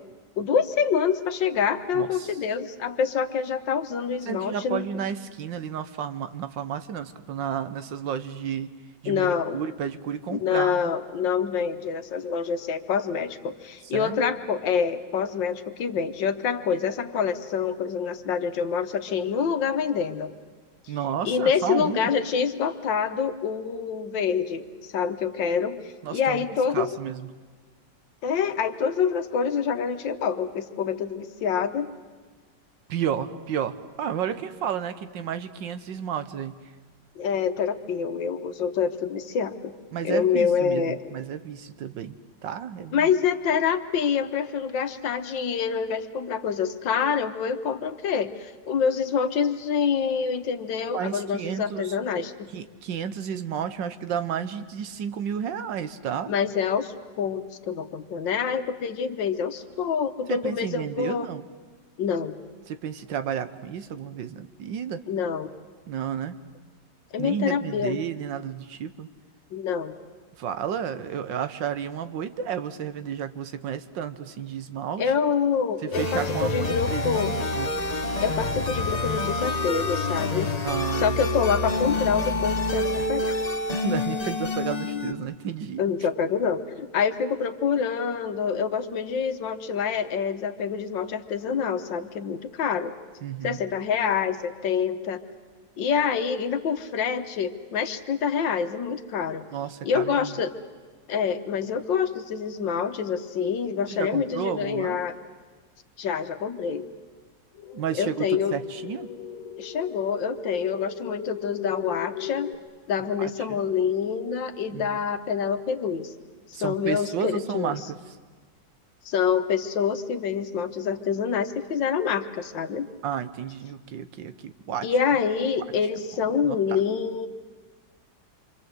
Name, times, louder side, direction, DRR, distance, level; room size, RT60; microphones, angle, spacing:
voice 1, 0.4-5.1 9.1-9.6 10.3-20.3 21.3-25.8 26.1-26.9 28.2-31.9 37.2-39.7 40.0-41.0 42.9-52.5 56.3-61.3 62.0-62.4 65.1-65.5 67.1-68.0 69.5-69.9 75.0-77.3 78.2-80.5 80.9-83.4 85.8-92.9 93.4-95.2 95.8-99.5 99.8-100.5 101.1-105.1 106.0-106.9 108.0-108.6 109.6-112.5 112.9-116.1 116.5-117.7 119.1-122.9 124.8-127.3, left 6 dB, 85° left, 9 dB, 1.8 m, -26 dB
voice 2, 1.9-2.3 4.3-8.7 9.0-10.8 13.9-14.2 20.9-22.1 26.0-26.4 26.7-27.3 32.9-36.6 39.9-42.2 42.4-43.1 50.9-52.0 52.5-56.3 60.3-61.4 62.7-65.0 65.9-66.4 67.2-69.1 70.4-75.1 75.8-77.0 77.3-77.7 80.6-81.2 83.7-85.8 93.2-93.6 99.5-100.4 103.9-105.0 107.7-109.1 113.2-113.6 114.7-115.0 116.5-117.8 123.0-124.9 126.4-126.8, right 8 dB, 85° right, 12 dB, 1.7 m, -32 dB
sound 1, 75.9-85.1, left 2 dB, 25° left, 1.1 m, -27 dB
sound 2, 107.5-112.5, left 9 dB, 50° left, 1.6 m, -37 dB
27.5 x 25.5 x 7.9 m, 1.4 s
omnidirectional pair, 2.0 m